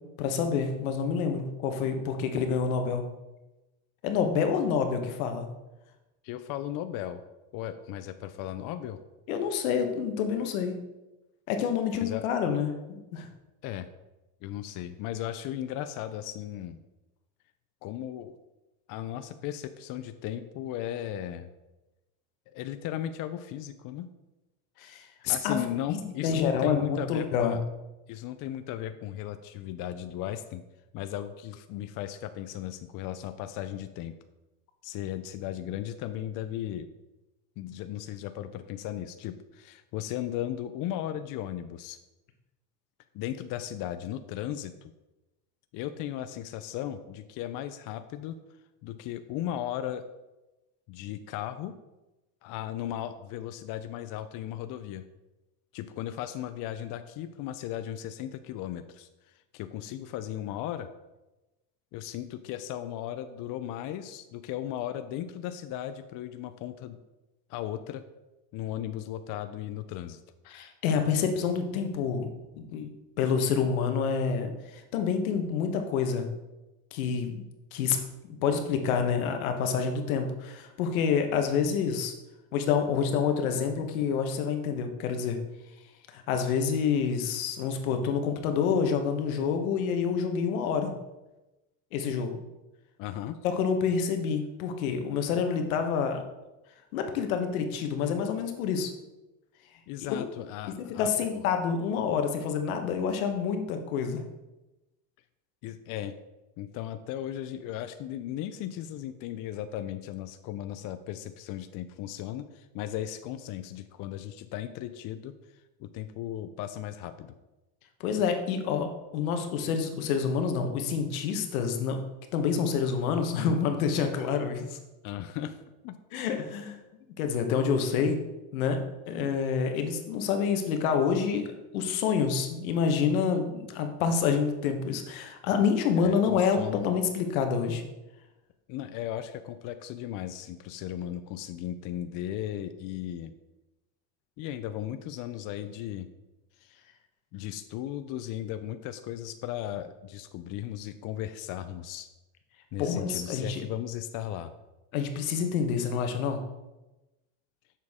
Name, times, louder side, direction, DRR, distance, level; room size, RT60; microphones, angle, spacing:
voice 1, 0.2-3.0 4.0-5.5 9.3-10.8 11.5-13.3 24.8-25.5 25.9-27.6 70.5-72.3 72.5-76.3 76.9-77.4 77.7-78.0 78.2-82.1 82.5-85.4 86.1-90.9 91.9-92.4 93.4-96.2 96.9-98.9 100.1-100.3 100.8-104.2 118.0-122.0 122.3-124.8 126.1-126.8 127.2-128.2 128.5-128.8 129.1-136.6 136.8-137.8 152.8-153.6 154.9-156.4, left 6 dB, 90° left, 6 dB, 1.2 m, -28 dB
voice 2, 6.2-7.2 7.5-9.0 12.0-12.3 13.6-13.9 14.4-16.8 17.8-18.3 18.9-21.5 22.5-24.1 25.3-27.6 28.1-30.6 30.9-34.1 34.8-36.9 37.6-42.0 43.1-44.9 45.7-48.4 48.8-50.0 50.9-51.7 52.4-55.0 55.7-60.9 61.9-67.0 67.5-68.0 68.5-70.2 93.0-93.4 99.9-101.5 105.6-106.1 106.6-115.3 115.8-117.3 125.0-126.0 135.9-136.9 138.7-143.3 144.4-146.1 146.6-146.8 147.3-152.1 152.7-154.5, left 12 dB, 50° left, 10 dB, 0.5 m, -36 dB
7.3 x 6.3 x 3.6 m, 1.0 s
supercardioid pair, 120°, 41 cm